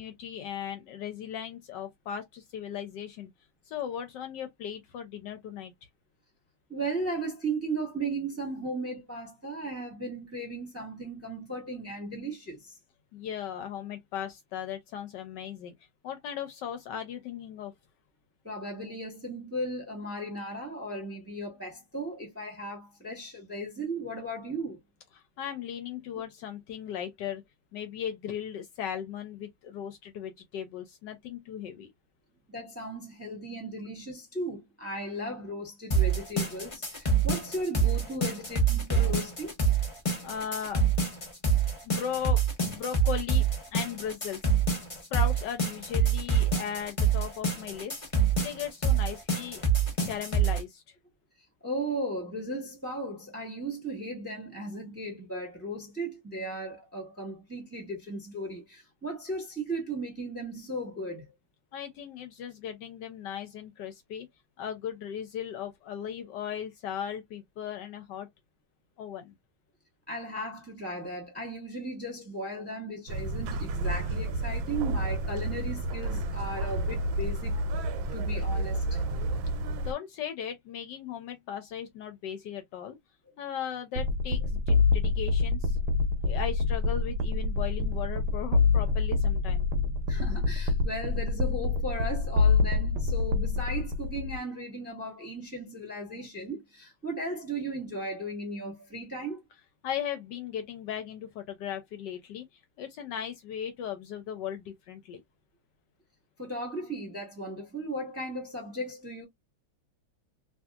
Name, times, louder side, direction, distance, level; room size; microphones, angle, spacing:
voice 1, 0.0-3.3 3.7-5.7 13.1-15.7 16.0-17.7 25.4-27.4 27.7-31.9 40.2-40.9 41.8-42.4 42.7-43.5 43.7-44.4 44.9-48.0 48.4-49.6 50.1-50.9 61.7-64.3 64.6-68.3 69.0-69.3 79.8-83.0 83.4-85.8 86.2-89.7 99.8-102.5 102.8-105.2, left 9 dB, 75° left, 1.1 m, -37 dB
voice 2, 6.7-12.8 18.4-24.8 32.5-39.5 51.6-61.3 70.1-77.6 78.1-79.0 90.1-99.4 106.4-109.3, right 1 dB, 10° right, 0.8 m, -36 dB
sound 1, 35.9-50.6, right 5 dB, 30° left, 0.6 m, -26 dB
sound 2, 73.1-79.9, right 1 dB, 85° right, 1.4 m, -31 dB
sound 3, 83.9-94.4, left 4 dB, 70° right, 1.1 m, -26 dB
2.9 x 2.6 x 2.3 m
omnidirectional pair, 2.1 m